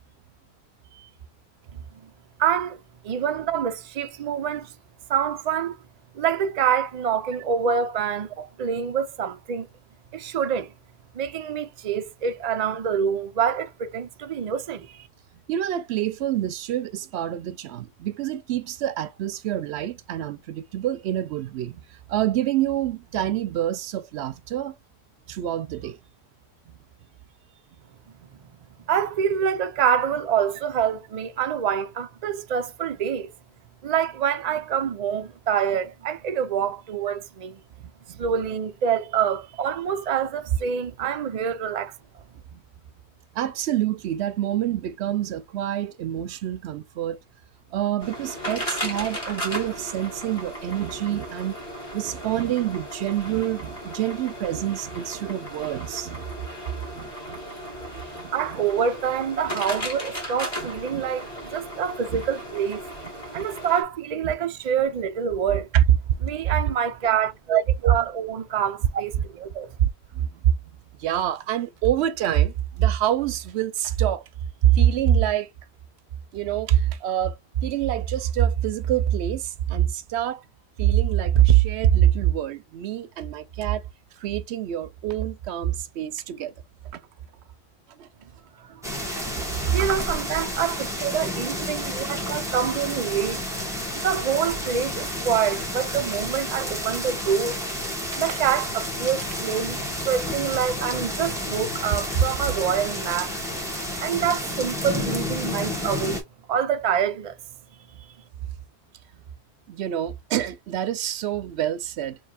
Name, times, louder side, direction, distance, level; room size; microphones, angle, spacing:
voice 1, 2.4-4.7 5.1-5.8 6.1-9.7 10.1-10.7 11.1-15.1 28.9-33.3 33.8-37.6 38.2-41.9 58.3-62.8 63.3-65.7 66.2-69.1 69.4-69.7 89.7-93.4 94.0-97.6 98.2-103.4 104.0-106.2 106.5-107.4, right 8 dB, 45° right, 0.6 m, -26 dB
voice 2, 15.5-21.8 22.1-24.8 25.3-26.0 38.1-38.2 42.5-42.6 43.3-47.2 47.7-51.5 51.9-56.5 56.9-57.4 58.2-58.6 60.6-61.0 62.1-62.2 63.3-63.5 65.7-65.8 67.5-68.0 68.9-69.2 69.8-69.9 70.1-70.4 71.0-74.2 74.6-75.5 76.3-77.4 77.6-80.4 80.8-83.8 84.2-86.5 86.9-87.0 87.9-88.1 88.6-90.0 98.1-98.4 102.2-102.3 109.7-112.2, right 11 dB, 90° right, 0.8 m, -25 dB
sound 1, 48.0-63.8, equal, 30° left, 1.6 m, -36 dB
sound 2, 88.8-106.2, left 1 dB, 5° right, 1.3 m, -30 dB
4.6 x 3.0 x 2.3 m
omnidirectional pair, 1.1 m